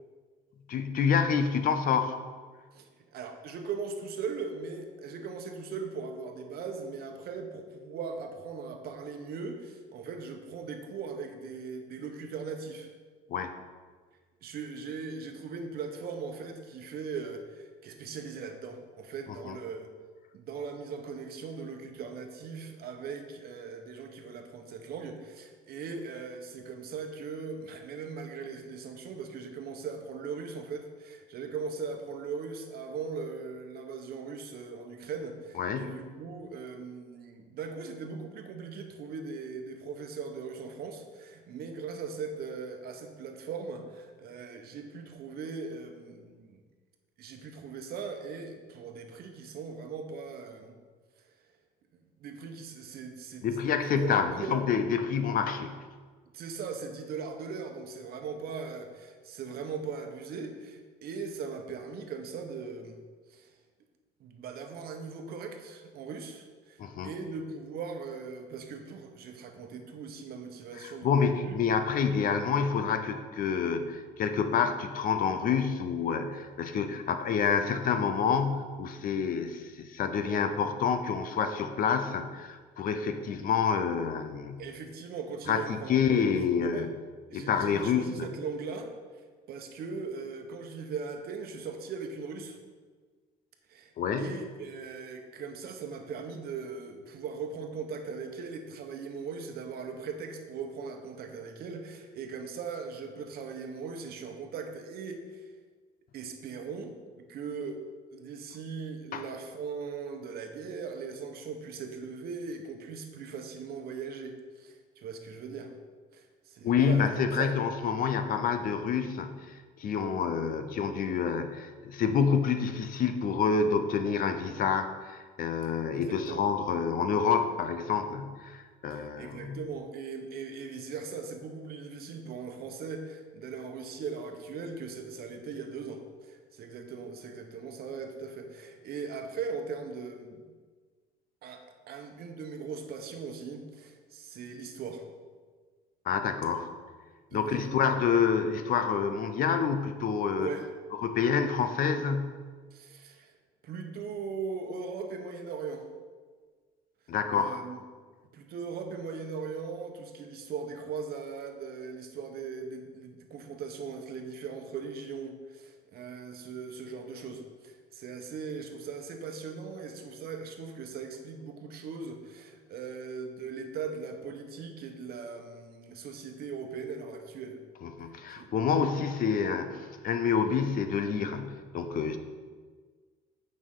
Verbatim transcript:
Tu tu y arrives, tu t'en sors? Alors, je commence tout seul, mais j'ai commencé tout seul pour avoir des bases, mais après, pour pouvoir apprendre à parler mieux, en fait, je prends des cours avec des, des locuteurs natifs. Ouais. Je- J'ai j'ai trouvé une plateforme, en fait, qui fait, euh, qui est spécialisée là-dedans, en fait, dans Mmh. le, dans la mise en connexion de locuteurs natifs avec euh, des gens qui veulent apprendre cette langue. Et euh, c'est comme ça que, mais même malgré les, les sanctions, parce que j'ai commencé à apprendre le russe, en fait, j'avais commencé à apprendre le russe avant le- l'invasion russe euh, en Ukraine. Et Ouais. du coup, euh, d'un coup, c'était beaucoup plus compliqué de trouver des, des professeurs de russe en France. Mais grâce à cette, euh, à cette plateforme, euh, j'ai pu trouver, euh, j'ai pu trouver ça et pour des prix qui sont vraiment pas, euh, des prix qui, c'est c'est- Des c'est prix dix dollars acceptables, de disons l'heure. des des prix bon marché. C'est ça, c'est dix dollars de l'heure, donc c'est vraiment pas, euh, c'est vraiment pas abusé. Et ça m'a permis comme ça de, bah, d'avoir un niveau correct en russe et Mmh. de pouvoir, euh, parce que pour, je vais te raconter tout aussi ma motivation Bon, du, mais, mais du, après, idéalement, il faudra que, que quelque part tu te rendes en russe ou euh, parce que après, il y a un certain moment où c'est, c'est- ça devient important qu'on soit sur place pour effectivement euh, Et effectivement, continuer à apprendre le russe. pratiquer et, euh, Mais et j'ai parler j'ai choisi russe. cette langue-là parce que euh, quand je vivais à Athènes, je suis sorti avec une Russe. Ouais, Et euh, comme ça, ça m'a permis de pouvoir reprendre contact avec elle et de travailler mon russe et d'avoir le prétexte pour reprendre un contact avec elle. Et comme ça, je peux travailler mon russe et je suis en contact. Et espérons que d'ici la fin de la guerre, les sanctions puissent être levées et qu'on puisse plus facilement voyager. Tu vois ce que je veux dire? C'est oui, voilà, bah c'est comme vrai ça. qu'en ce moment, il y a pas mal de Russes qui ont, euh, qui ont dû. Euh, c'est beaucoup plus difficile pour eux d'obtenir un visa euh, et de se Exactement. rendre euh, en Europe, par exemple. Euh, Exactement. Et, et, et vice-versa, c'est beaucoup plus difficile pour un Français d'aller en Russie à l'heure actuelle que c'est- ça l'était il y a deux ans. C'est exactement, c'est exactement ça, ouais, tout à fait. Et après, en termes de... un- un- une de mes grosses passions aussi, c'est l'histoire. ah, d'accord. Donc Ok? l'histoire de l'histoire euh, mondiale ou plutôt euh, Ouais. européenne, française? Plutôt Europe et Moyen-Orient. D'accord. Euh, Plutôt Europe et Moyen-Orient, tout ce qui est l'histoire des croisades, euh, l'histoire des, des- des confrontations entre les différentes religions, euh, ce, ce genre de choses. C'est assez, je trouve ça assez passionnant et je trouve ça, je trouve que ça explique beaucoup de choses euh, de l'état de la politique et de la hum, société européenne à l'heure actuelle. Mhm. C'est- Pour moi aussi, c'est euh, un de mes hobbies, c'est de lire. Donc, euh,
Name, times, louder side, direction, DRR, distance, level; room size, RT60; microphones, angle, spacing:
voice 1, 0.7-2.2 13.3-13.5 19.4-19.6 35.6-35.9 53.4-55.8 66.8-67.1 70.8-84.6 85.5-86.9 87.3-88.3 94.0-94.3 109.1-109.2 116.6-119.3 119.8-129.6 146.1-146.7 147.3-150.5 151.0-152.4 157.1-157.6 177.8-182.2, left 6 dB, 55° left, 8 dB, 0.7 m, -28 dB
voice 2, 2.7-12.9 14.4-19.9 20.3-46.6 47.2-50.7 51.9-54.6 56.3-63.0 63.3-63.5 64.2-71.6 84.6-86.3 86.6-86.9 87.3-88.9 89.5-92.6 93.7-93.9 94.2-105.5 106.1-107.8 108.1-115.7 116.1-117.1 117.4-117.6 125.6-126.5 128.9-140.5 141.4-145.1 147.3-147.7 150.4-150.6 152.7-153.4 153.6-155.8 157.3-157.8 158.3-177.6 178.3-178.5, right 5 dB, 65° right, 5 dB, 1.0 m, -39 dB
8.7 x 5.3 x 3.7 m, 1.5 s
cardioid pair, 110°, 17 cm